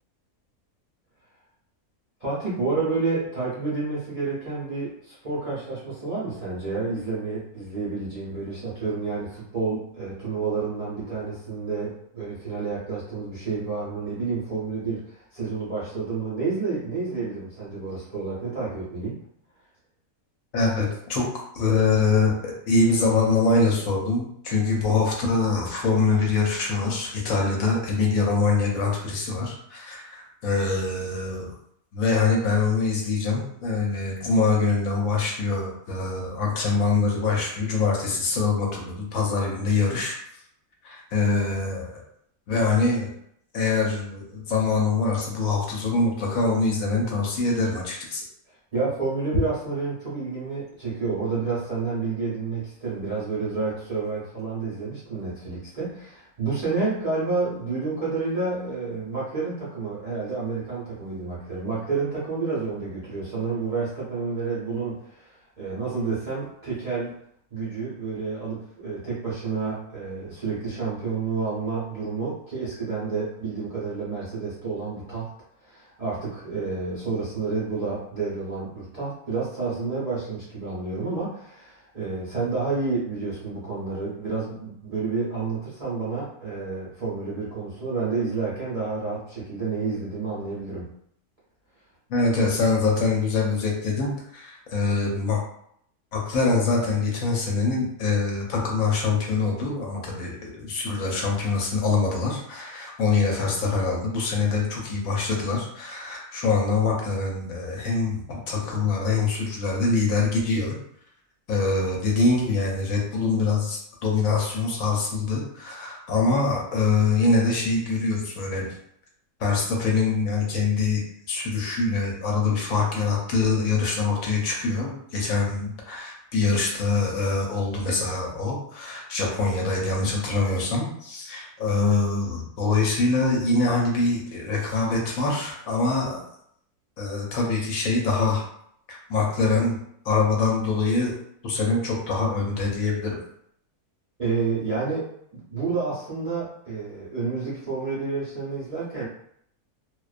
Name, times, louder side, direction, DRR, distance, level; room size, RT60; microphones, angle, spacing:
voice 1, 2.2-19.2 48.7-65.3 65.6-67.1 67.5-75.3 75.6-90.9 144.2-145.1 145.3-149.1, right 4 dB, 50° right, -9 dB, 0.4 m, -29 dB
voice 2, 20.5-21.2 21.5-31.5 31.9-40.2 40.8-42.0 42.5-43.1 43.5-48.2 92.1-95.4 96.1-110.8 111.5-118.6 119.4-121.0 121.3-136.2 137.0-138.4 138.9-139.8 140.0-141.2 141.4-143.2, left 3 dB, 70° left, -1 dB, 1.0 m, -24 dB
2.4 x 2.2 x 2.4 m, 0.70 s
omnidirectional pair, 1.6 m